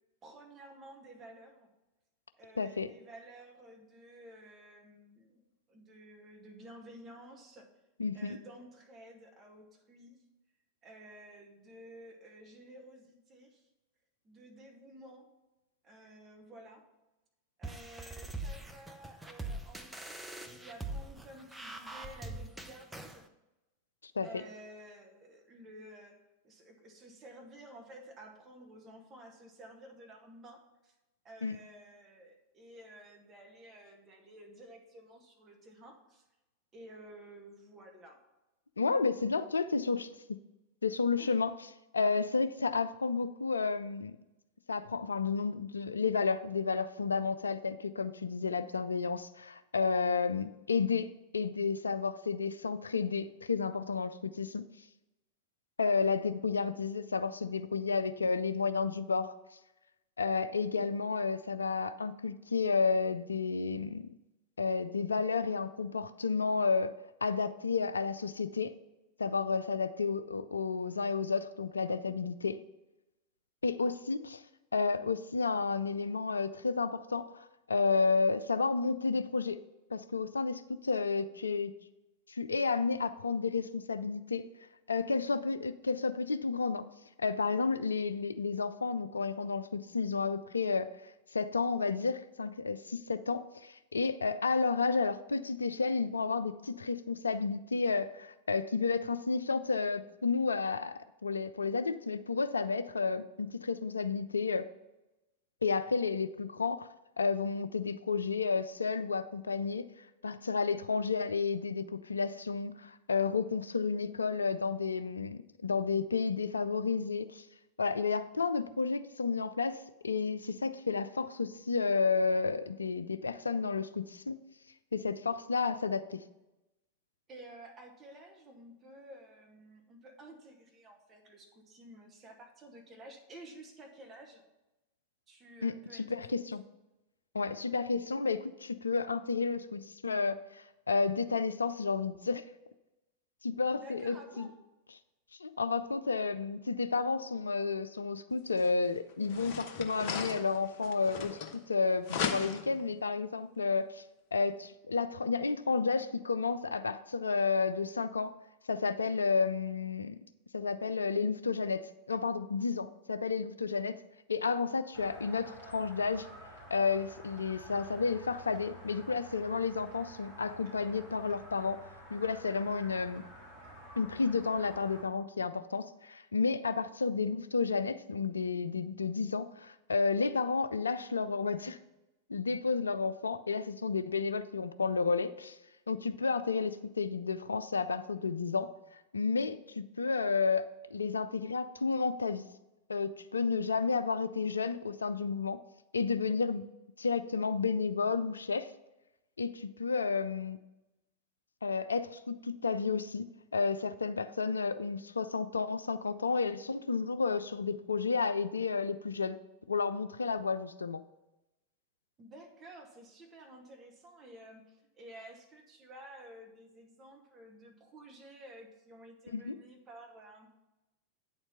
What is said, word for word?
Premièrement des valeurs, Tout à heu, fait. des valeurs de, hem, de de bienveillance, Mmh heu, mh. d'entraide à autrui, heu, de, heu, générosité, de dévouement, heu, voilà. Heu, ça va, heu, ensuite il y a comme comme tu disais la découverte. Tout à fait. Heu, le, heu, se se servir en fait, apprendre aux enfants à se servir de leurs mains, Mmh. heu et heu, d'aller, heu, d'aller, heu, directement sur le terrain et heu, voilà. Ouais, beh, c'est bien, tu vois, tu es sur le ch c tu es sur le chemin. Heu, c'est vrai que ça apprend beaucoup, hem, ça apprend enfin de nomb de les valeurs, des valeurs fondamentales telles que, comme tu disais, la bienveillance, hem, aider aider, savoir s'aider, s'entraider, très important dans le scoutisme. Heu, la débrouillardise, savoir se débrouiller avec, heu, les moyens du bord. Heu, également, heu, ça va inculquer, heu, des, mmh, heu, des valeurs et un comportement, heu, adapté, heu, à la société. Savoir, heu, s'adapter aux aux aux uns et aux autres, donc l'adaptabilité et aussi, heu, aussi un élément, heu, très important, heu, savoir monter des projets. Parce qu'au sein des scouts, heu, tu es tu tu es amené à prendre des responsabilités, heu, qu'elles soient pe heu, qu'elles soient petites ou grandes, hein. Heu, par exemple, les les les enfants, donc quand ils rentrent dans le scoutisme, ils ont à peu près, heu, sept ans, on va dire, cinq heu, six sept ans et heu, à leur âge, à leur petite échelle, ils vont avoir des petites responsabilités, heu heu, qui peuvent être insignifiantes, heu, pour nous, à pour les pour les adultes, mais pour eux, ça va être, heu, une petite responsabilité, heu et après les les plus grands, heu, vont monter des projets, heu, seuls ou accompagnés, partir à l'étranger, aller aider des populations, heu, reconstruire une école, heu, dans des, mmh, dans des pays défavorisés. Voilà, il va y avoir plein de projets qui sont mis en place et c'est ça qui fait la force aussi, heu, des des personnes dans le scoutisme, c'est cette force-là à s'adapter. Et heu, à quel âge on peut, hem, on peut intégrer en fait le scoutisme? C'est à partir de quel âge et jusqu'à quel âge tu, Mmh, heu, peux être super question. scout? Ouais, super question. Bah, écoute, tu peux intégrer le scoutisme, heu heu, dès ta naissance, j'ai envie de dire. Tu peux inté D'accord, heu, ah tu bon? en fin de compte, hem, si tes parents sont, heu, sont au scout, heu, ils vont forcément amener, heu, leur enfant, heu, au scout, heu, pendant les week-ends. Mais par exemple, heu heu, tu la tran il y a une tranche d'âge qui commence à partir, heu, de cinq ans. Ça s'appelle, hem, ça s'appelle, heu, les Louveteaux-Jeannettes. Non, pardon, dix ans. Ça s'appelle les Louveteaux-Jeannettes et avant ça, tu as une autre tranche d'âge, heu, les s les ça s'appelait les Farfadets. Mais du coup, là, c'est vraiment les enfants sont accompagnés par leurs parents. Du coup, là, c'est vraiment une, hem, une prise de temps de la part des parents qui est importante. Mais à partir des Louveteaux-Jeannettes, donc des des de dix ans, heu, les parents lâchent leur on va dire, déposent leur enfant et là, ce sont des bénévoles qui vont prendre le relais. Donc tu peux intégrer les scouts et guides de France à partir de dix ans, mais tu peux, heu, les intégrer à tout moment de ta vie. Heu, tu peux ne jamais avoir été jeune au sein du mouvement et devenir directement bénévole ou chef et tu peux, hem Heu, être scout toute ta vie aussi. Heu, certaines personnes, heu, ont soixante ans, cinquante ans et elles sont toujours, heu, sur des projets à aider, heu, les plus jeunes, pour leur montrer la voie justement. D'accord, c'est super intéressant et hem et est-ce que tu as, heu, des exemples de projets, heu, qui ont été Mmh mh. menés par, heu, un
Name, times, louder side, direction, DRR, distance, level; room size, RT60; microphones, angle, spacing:
voice 1, 0.2-1.7 2.4-7.7 8.1-10.2 10.8-13.7 14.2-15.3 15.8-16.9 17.6-23.3 24.2-26.2 26.4-30.9 31.2-36.2 36.7-38.3 41.2-41.4 127.3-134.4 135.3-136.3 143.7-144.5 212.2-220.6, right 1 dB, 25° right, 2 dB, 1.5 m, -52 dB
voice 2, 2.6-2.9 8.0-8.4 24.2-24.4 31.4-31.6 38.8-40.4 40.8-41.5 41.9-44.2 44.7-54.7 55.8-59.3 60.2-64.1 64.6-67.0 67.2-68.8 69.2-72.6 73.6-74.4 74.7-79.6 79.9-81.7 82.3-84.5 84.9-86.9 87.2-90.9 91.3-104.7 105.6-106.9 107.2-109.9 110.2-117.4 117.8-124.4 124.9-126.2 135.6-136.6 137.3-142.4 143.4-144.5 145.4-154.0 154.3-158.3 158.7-160.2 160.5-164.0 164.3-166.3 166.7-171.9 172.1-173.2 174.0-181.8 182.3-185.6 185.9-188.7 189.1-192.4 192.9-195.6 195.9-196.6 197.0-198.7 199.4-200.6 201.6-203.3 203.5-209.4 209.7-211.0 219.3-219.6, left 4 dB, 75° left, 13 dB, 0.4 m, -31 dB
sound 1, 17.6-23.2, right 2 dB, 5° right, 0.6 m, -42 dB
sound 2, 148.6-148.7 149.2-151.7 152.0-152.8, left 7 dB, 45° left, 0.8 m, -37 dB
sound 3, 164.9-175.0, right 1 dB, 60° right, 2.8 m, -51 dB
8.9 x 4.4 x 5.6 m, 0.98 s
figure-of-eight pair, 90°, 0 cm